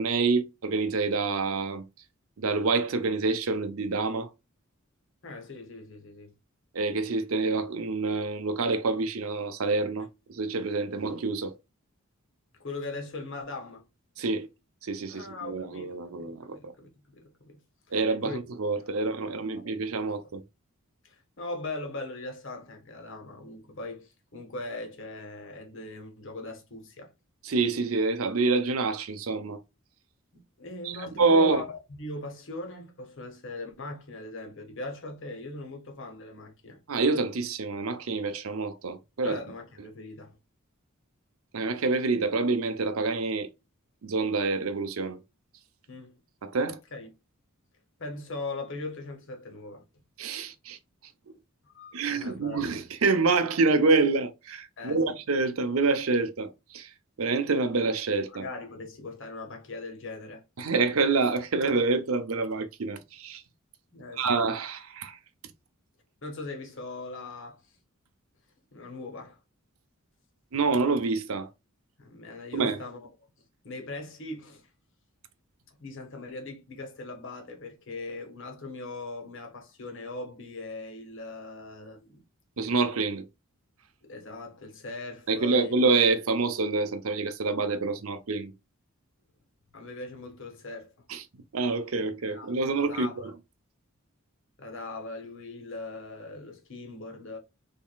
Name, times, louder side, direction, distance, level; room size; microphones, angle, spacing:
voice 1, 0.0-1.8 2.4-4.3 6.7-11.5 14.2-14.5 14.8-16.6 17.9-20.4 27.4-29.6 30.8-31.6 36.9-39.4 41.5-43.5 44.0-45.2 46.4-46.8 50.2-50.8 51.9-56.9 57.2-58.4 60.6-63.4 64.2-65.2 70.5-71.5 72.5-72.8 82.6-83.3 85.3-88.5 91.1-91.2 91.5-93.3, right 3 dB, 80° right, 0.7 m, -27 dB
voice 2, 5.2-6.3 12.6-13.9 15.1-17.6 17.9-18.0 18.2-18.4 18.8-20.1 21.0-27.1 30.3-36.8 39.2-40.4 45.9-46.2 46.9-47.1 48.0-49.8 51.6-52.8 54.8-55.1 58.3-60.4 63.9-64.4 66.2-67.6 68.7-69.4 72.0-73.1 73.6-74.7 75.7-82.2 84.0-85.7 89.7-91.0 92.0-93.3 94.6-97.4, left 2 dB, 65° left, 1.4 m, -40 dB
3.7 x 3.6 x 2.3 m
head